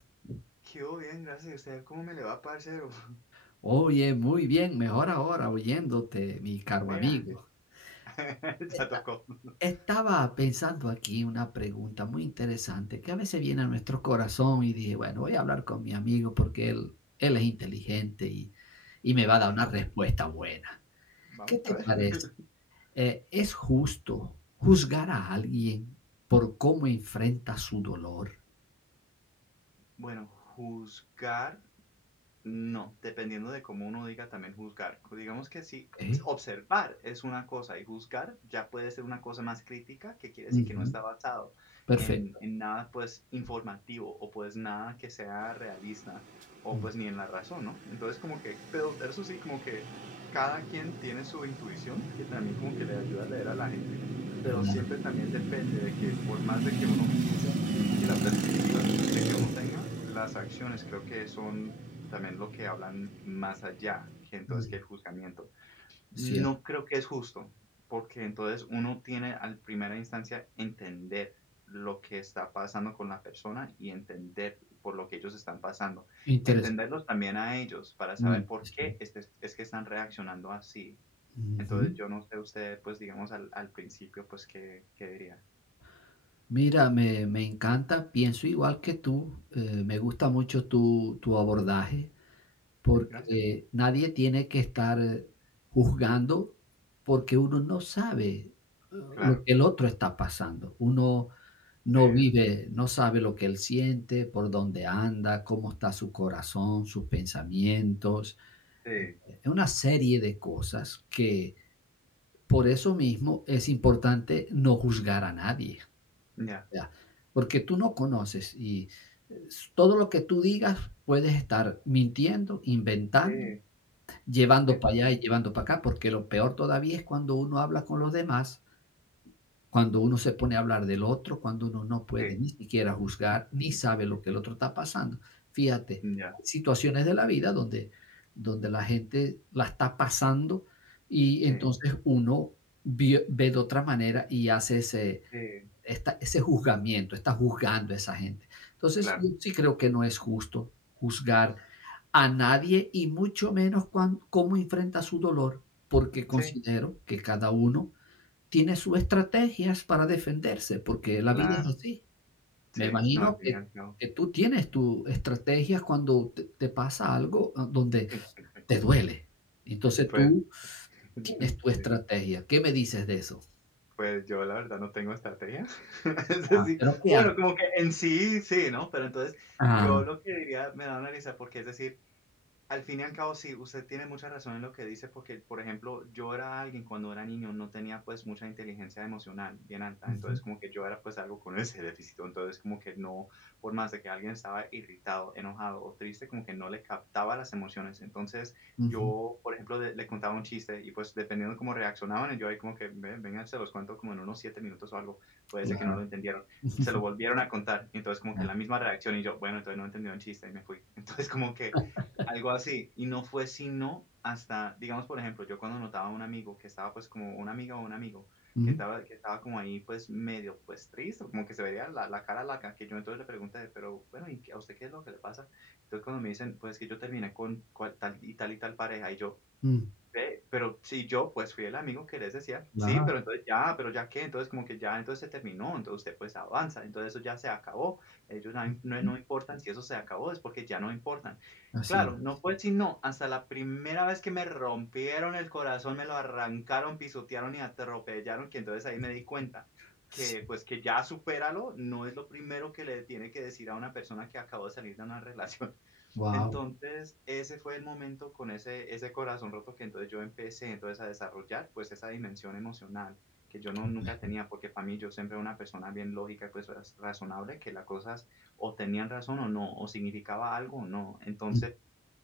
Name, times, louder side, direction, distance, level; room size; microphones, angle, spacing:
voice 1, 0.6-3.2 6.9-7.2 8.1-9.2 20.0-20.1 21.3-22.2 30.0-31.6 32.4-35.8 36.1-46.2 46.6-49.8 50.3-54.0 54.4-57.6 58.0-61.7 62.1-67.5 67.9-71.3 71.7-74.5 74.8-80.9 81.6-84.0 84.3-85.4 92.9-93.2 99.2-99.4 101.9-102.3 108.8-109.1 116.4-116.6 123.2-123.6 124.7-124.8 132.2-132.4 136.0-136.3 141.5-141.7 145.3-145.7 149.0-149.2 156.4-156.5 161.3-161.7 162.8-163.9 168.1-168.2 169.8-170.3 170.9-171.5 171.8-171.9 174.0-181.9 182.7-205.1 205.5-211.7 212.3-218.2 218.7-229.3 230.1-249.5 250.1-256.0 256.3-263.1 263.5-264.4 264.8-268.2 268.6-271.7, left 1 dB, 15° left, 0.6 m, -37 dB
voice 2, 3.6-7.4 7.8-8.0 9.6-16.9 17.2-18.5 19.0-20.8 21.5-22.2 23.0-24.3 24.6-25.9 26.3-28.3 36.0-36.2 40.5-40.9 41.9-42.2 46.7-46.9 54.5-54.8 64.5-64.7 66.1-66.4 76.3-76.7 78.2-78.4 81.4-81.9 86.5-92.1 92.8-95.3 95.7-96.5 97.1-98.4 98.9-101.3 101.9-108.3 109.5-111.5 112.5-115.8 116.7-116.9 117.3-119.0 119.3-123.5 124.1-128.5 129.7-135.2 135.6-136.0 136.5-137.9 138.4-140.6 141.1-142.5 142.8-145.2 145.8-150.6 151.0-155.6 155.9-157.8 158.5-161.9 162.8-163.5 164.0-168.3 168.7-169.2 169.7-170.4 170.7-170.9 171.2-173.4 176.5-177.3 179.6-180.0 190.1-190.4 198.8-199.1 205.6-206.0 206.8-206.9 208.3-208.5 211.7-211.8 218.6-218.8 229.6-229.9 232.7-233.1 239.0-239.1 241.7-242.0 250.1-250.3 256.2-256.6 264.0-264.1 271.5-271.6, left 2 dB, 70° left, 0.7 m, -27 dB
motorcycle passing on street, 47.5-64.2, right 2 dB, 35° right, 0.4 m, -34 dB
3.6 x 2.1 x 2.7 m
head